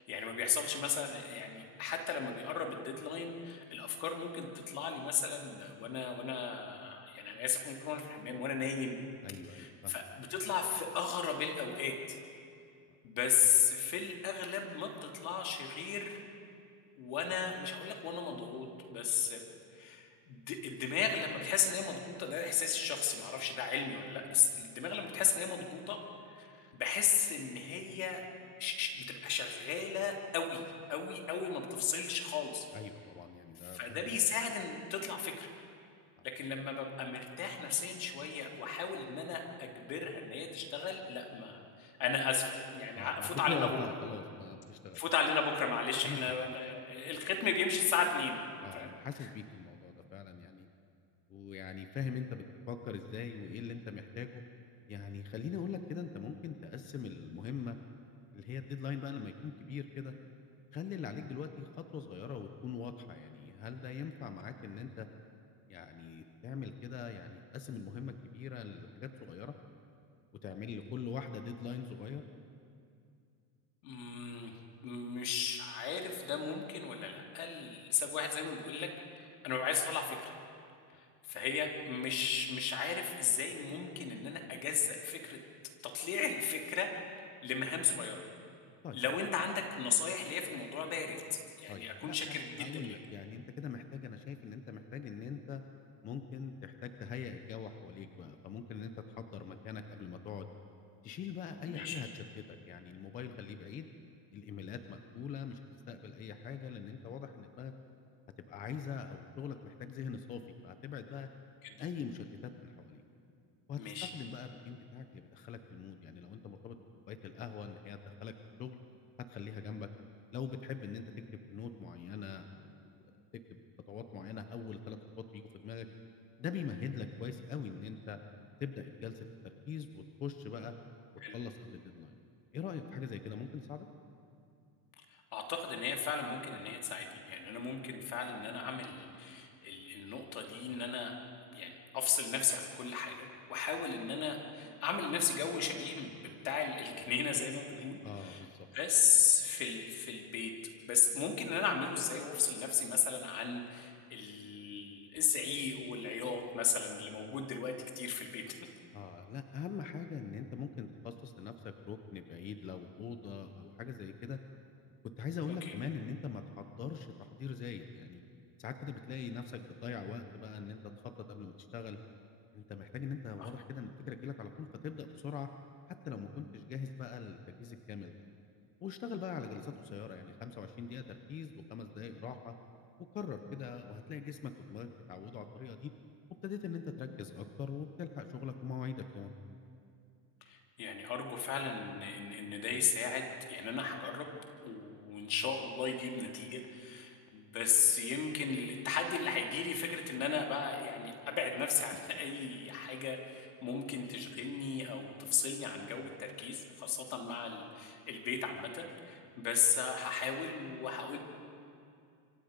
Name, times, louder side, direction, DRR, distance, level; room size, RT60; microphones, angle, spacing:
voice 1, 0.0-9.0 9.5-12.2 13.0-16.2 17.0-19.4 19.7-26.0 26.3-28.2 28.6-30.6 30.9-32.7 33.6-35.5 36.2-43.7 44.9-48.4 48.7-48.9 49.2-49.3 73.8-80.3 80.9-85.4 85.8-88.2 88.9-93.0 101.7-102.1 111.6-111.7 113.8-114.1 131.2-131.4 135.3-141.1 141.5-146.2 146.4-148.4 148.7-150.5 150.9-158.7 165.6-165.7 173.4-173.5 190.4-194.3 194.6-211.2, left 8 dB, 60° left, 2 dB, 3.0 m, -35 dB
voice 2, 9.2-10.0 32.7-34.1 36.2-36.3 42.9-45.0 46.0-46.2 48.6-50.7 51.3-54.4 54.9-57.8 58.3-60.1 60.7-65.1 65.7-69.5 70.4-72.2 88.8-89.0 91.7-95.6 96.0-100.5 101.0-102.1 102.4-103.9 104.3-105.6 105.9-107.7 108.5-111.3 111.8-113.0 113.7-116.8 117.1-118.3 118.6-118.8 119.3-119.9 120.3-121.0 121.5-123.1 123.3-123.6 123.9-125.9 126.4-128.2 128.6-130.7 131.3-132.1 132.5-133.9 148.0-148.7 158.9-161.5 161.8-164.4 165.2-168.2 168.6-170.8 171.3-172.0 172.5-175.5 176.1-178.2 178.8-182.5 183.1-185.9 186.4-189.3, left 7 dB, 15° left, 8 dB, 0.5 m, -43 dB
25.5 x 25.5 x 5.2 m, 2.4 s
supercardioid pair, 165°, 49 cm